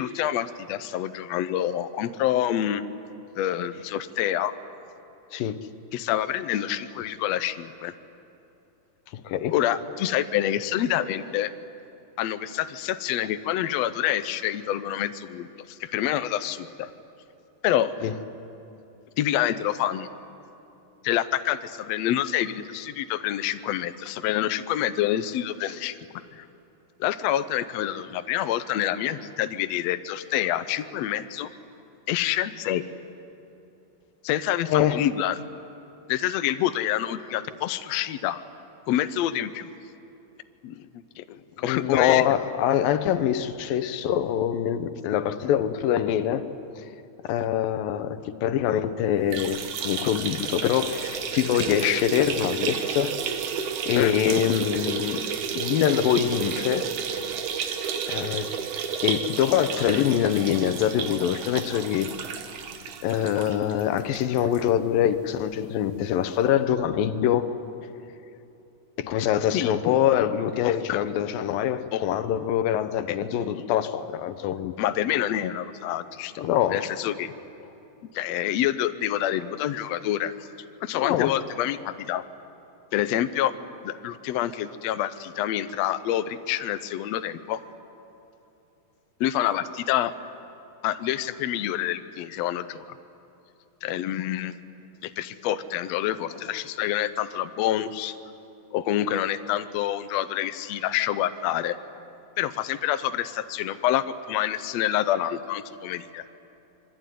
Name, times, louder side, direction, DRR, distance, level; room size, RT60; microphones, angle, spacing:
voice 1, 0.0-2.8 3.3-4.5 5.9-7.9 9.5-11.5 12.2-16.9 17.6-17.9 19.2-20.1 21.0-25.9 26.3-26.4 27.0-31.5 32.1-32.8 34.2-35.3 36.1-38.4 38.9-39.7 40.6-42.2 53.9-54.1 69.5-69.7 70.6-71.0 71.9-72.0 73.1-73.2 74.8-76.4 76.7-77.3 78.1-80.3 80.8-82.2 82.9-83.5 83.8-87.6 89.2-90.1 90.8-92.9 93.8-94.5 95.0-98.2 98.7-101.7 102.4-106.2, left 12 dB, 75° left, 11 dB, 1.6 m, -27 dB
voice 2, 9.1-9.5 18.0-18.1 25.6-25.8 34.7-35.0 41.6-46.5 46.8-46.9 47.3-53.1 53.8-55.2 55.5-56.9 58.1-58.5 59.0-62.1 63.0-67.5 69.0-74.7 76.4-76.8 80.9-81.3, left 10 dB, 90° left, 11 dB, 2.7 m, -24 dB
Peeing into toilet, 49.2-64.6 65.0-65.1 65.4-65.5 66.5-66.6, right 7 dB, 65° right, 2.6 m, -31 dB
25.5 x 23.0 x 9.3 m, 2.8 s
omnidirectional pair, 4.0 m